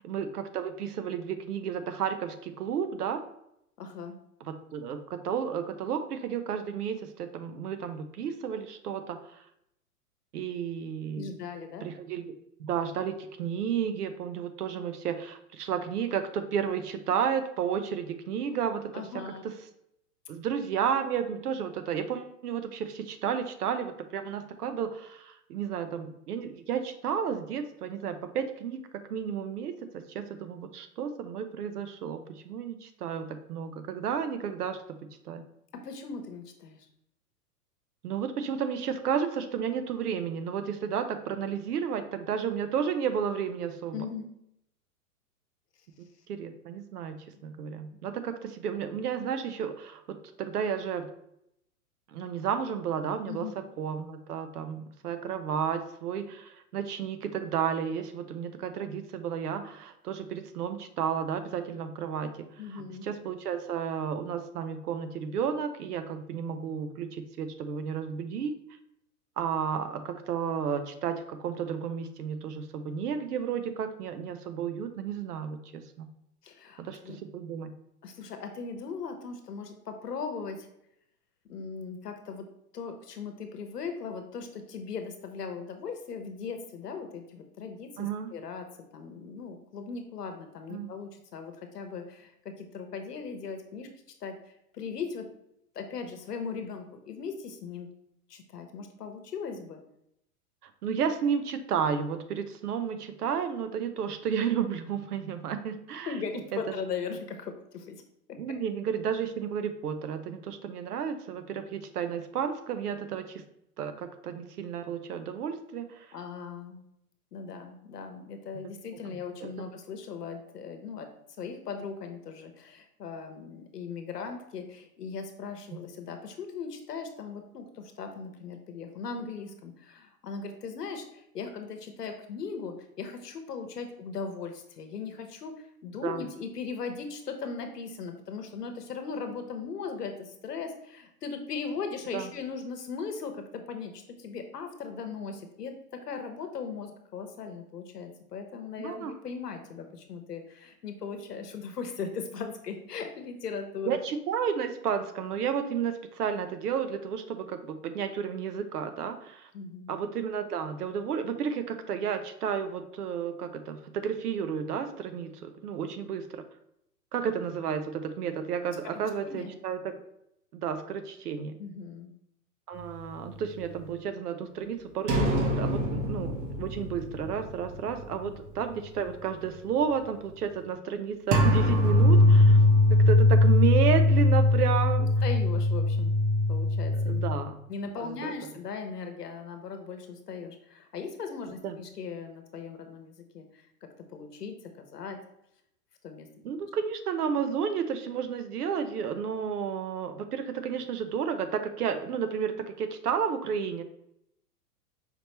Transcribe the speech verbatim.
Мы как-то выписывали две книги, вот это "Харьковский клуб", да. Ага. Вот, э, катал каталог приходил каждый месяц, т там мы там выписывали что-то. И И ждали, да? приходили, да, ждали эти книги. Я помню, вот тоже мы все пришла книга, кто первый читает, по очереди книга, вот это вся как-то Ага. с с друзьями, м, тоже вот это. Я помню, вот вообще все читали читали, вот, прям у нас такой был, не знаю, там, я не я читала с детства, не знаю, по пять книг как минимум в месяц, а сейчас я думаю: "Вот что со мной произошло? Почему я не читаю так много? Когда-никогда что почитаю". А почему ты не читаешь? Ну вот почему-то мне сейчас кажется, что у меня нету времени. Но вот если, да, так проанализировать, тогда же у меня тоже не было времени особо. Мгм. Интересно, не знаю, честно говоря. Надо как-то себе у меня у меня, знаешь, еще вот тогда я же, ну, не замужем была, да, у меня была Мгм. своя комната, там своя кровать, свой ночник и так далее. Есть вот у меня такая традиция была, я тоже перед сном читала, да, обязательно в кровати. Сейчас, Мгм. получается, у нас с нами в комнате ребенок, и я как бы не могу включить свет, чтобы его не разбудить. А как-то читать в каком-то другом месте мне тоже особо негде вроде как, не не особо уютно, не знаю, вот честно. Надо что-то Слу себе придумать. слушай, а ты не думала о том, что, может, попробовать, м, как-то вот то, к чему ты привыкла, вот то, что тебе доставляло удовольствие в детстве, да, вот эти вот традиции Мгм. собираться там, ну, клубнику, ладно, там не М. получится, а вот хотя бы какие-то рукоделия делать, книжки читать, привить вот опять же своему ребенку и вместе с ним читать. Может, получилось бы? Ну, я с ним читаю, вот перед сном мы читаем, но это не то, что я люблю, понимаешь. Гарри Это Поттера, наверно, какого-нибудь. ну не, не Гарри даже если не Гарри Поттера, это не то, что мне нравится. Во-первых, я читаю на испанском, я от этого чисто как-то не сильно получаю удовольствие. А, ну да, да, это действительно я очень Это много слышала от, э, ну, от своих подруг, они тоже, ам, иммигрантки. И я спрашивала Мгм. всегда: "А почему ты не читаешь там вот, ну, кто в Штаты, например, переехал, на английском?" Она говорит: "Ты знаешь, я когда читаю книгу, я хочу получать удовольствие, я не хочу думать Да. и переводить, что там написано, потому что, ну, это всё равно работа мозга, это стресс. Ты тут переводишь, а Да. еще и нужно смысл как-то понять, что тебе автор доносит. И это такая работа у мозга колоссальная получается. Поэтому, наверно, я Да. понимаю тебя, почему ты не получаешь удовольствие от испанской Я литературы". читаю на испанском, но я вот именно специально это делаю для того, чтобы как бы поднять уровень языка, да. А Мгм. вот именно, да, для удоволь во-первых, я как-то я читаю вот, э, как это, фотографирую, да, страницу, ну, очень быстро. Как это называется, вот этот метод? Я, ока оказывается, я Скорочтение? читаю так да, скорочтение. Мгм. А, ну, то есть у меня там получается на одну страницу пару секунд, а вот, ну, очень быстро раз раз раз. А вот там, где читаю вот каждое слово, там получается одна страница десять минут. Как-то это так медленно прям. Устаешь, в общем, получается. Э, да, Не да-да-да. наполняешься, да, энергией, а наоборот больше устаешь. А есть возможность Да. книжки на твоем родном языке как-то получить, заказать в то место, где ты Ну, живешь? конечно, на "Амазоне" это всё можно сделать, и но, во-первых, это, конечно же, дорого, так как я, ну, например, так как я читала в Украине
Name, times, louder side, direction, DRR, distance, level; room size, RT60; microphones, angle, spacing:
voice 1, 0.0-3.2 4.4-9.4 10.3-11.3 11.8-12.3 12.6-19.0 19.4-19.5 20.3-35.4 38.0-44.0 46.0-51.1 52.1-53.5 53.8-62.5 62.7-68.5 69.4-76.1 76.8-77.7 88.0-88.3 90.7-90.9 100.8-106.2 106.7-106.8 108.4-113.4 113.8-116.1 119.4-119.5 125.7-125.8 136.0-136.3 142.1-142.3 148.8-149.1 153.9-159.5 159.9-166.4 167.1-170.0 170.5-171.6 172.7-182.6 183.1-185.1 187.1-187.6 188.0-188.3 191.6-191.7 196.4-203.8, right 7 dB, 75° right, 9 dB, 0.7 m, -32 dB
voice 2, 3.8-4.2 11.1-11.9 18.9-19.4 35.7-36.8 43.9-44.3 47.3-47.4 53.3-53.5 62.6-63.1 76.4-77.2 78.0-80.7 81.5-82.5 82.7-88.7 88.9-93.9 94.2-94.3 94.7-95.3 95.7-97.9 98.3-99.8 106.1-108.0 108.3-108.4 116.1-116.8 117.3-121.1 121.4-154.0 159.5-159.9 169.2-169.5 171.6-172.1 185.0-186.1 186.5-187.2 187.7-195.2 196.0-196.4, left 5 dB, 85° left, 6 dB, 0.9 m, -38 dB
sound 1, 175.1-178.2 178.5-178.7 181.3-187.4, left 1 dB, 45° right, 1.0 m, -22 dB
5.0 x 3.1 x 2.9 m, 0.78 s
hypercardioid pair, 120°, 47 cm